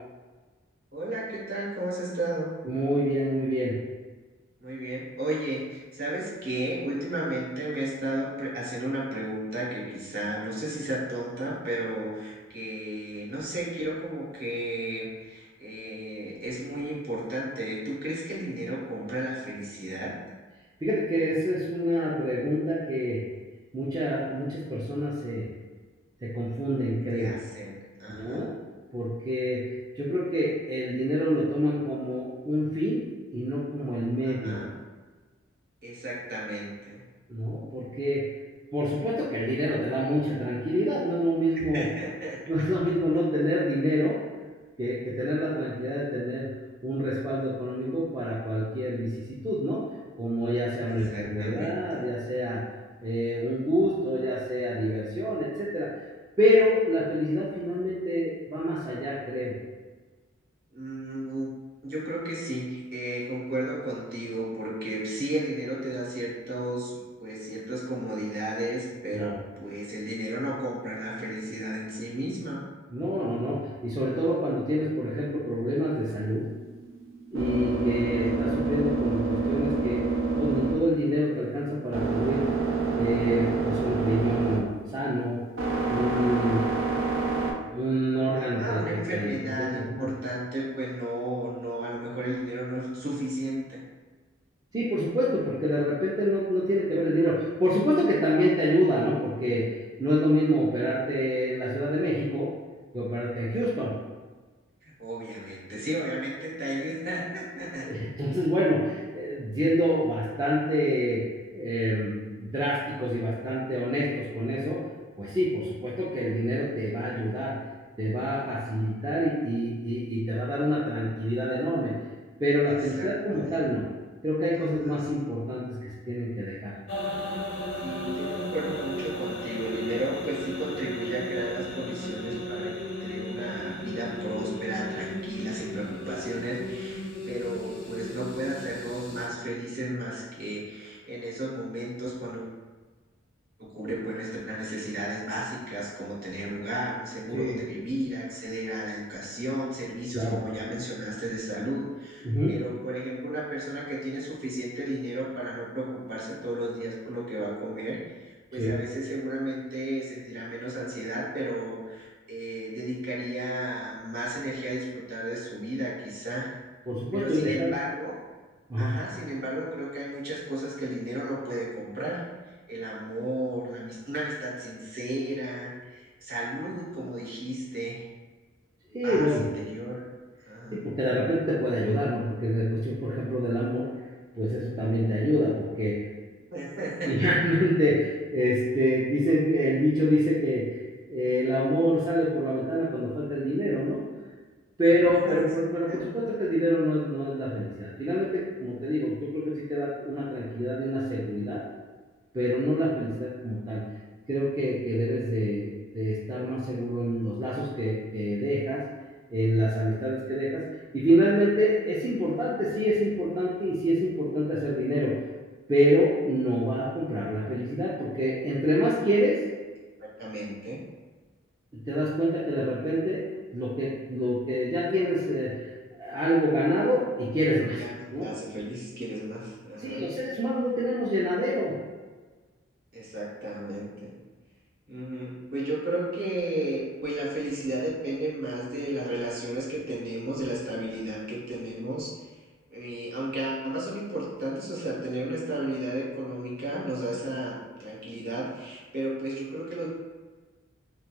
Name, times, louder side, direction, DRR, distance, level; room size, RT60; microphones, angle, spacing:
voice 1, 0.9-2.5 4.6-20.2 27.1-28.5 34.2-34.7 35.8-37.0 41.6-42.4 50.9-52.0 60.7-61.5 61.8-72.6 78.0-78.3 88.3-93.8 104.8-107.9 123.0-123.6 124.6-125.0 127.8-142.5 143.6-166.6 167.1-168.1 168.8-172.2 172.7-178.0 179.0-180.0 180.5-180.8 186.5-187.1 195.2-195.4 195.9-196.0 220.0-220.8 227.8-230.0 232.9-234.1 234.9-242.1 242.7-249.9, right 1 dB, 50° right, -5 dB, 0.8 m, -33 dB
voice 2, 2.6-3.8 20.8-23.2 23.7-25.5 26.2-27.3 28.1-28.6 28.9-29.6 30.0-33.0 33.3-34.6 37.3-38.2 38.7-41.9 42.5-44.2 44.8-46.5 46.8-49.8 50.2-52.6 53.0-55.9 56.4-59.5 69.1-69.4 72.9-76.4 77.3-80.0 80.3-82.5 83.0-85.4 85.9-86.6 87.7-90.1 94.7-102.5 102.9-103.9 107.8-111.2 111.5-114.8 115.2-117.6 118.0-121.9 122.4-123.8 124.2-126.7 147.3-147.6 150.1-150.4 152.2-152.5 158.6-158.7 166.9-167.7 168.7-169.0 178.9-179.4 180.7-183.8 184.4-186.0 187.1-190.8 191.1-194.0 194.8-201.6 202.3-203.8 204.3-208.8 209.3-210.6 210.9-215.1 215.7-219.3 221.9-223.2 223.5-225.6 226.0-227.8 228.1-228.3 229.8-231.7, equal, 20° right, -7 dB, 0.3 m, -27 dB
sound 1, 76.4-87.5, right 4 dB, 80° right, 0.5 m, -28 dB
sound 2, 126.9-139.3, left 1 dB, 70° left, 0.5 m, -35 dB
2.2 x 2.2 x 2.9 m, 1.3 s
head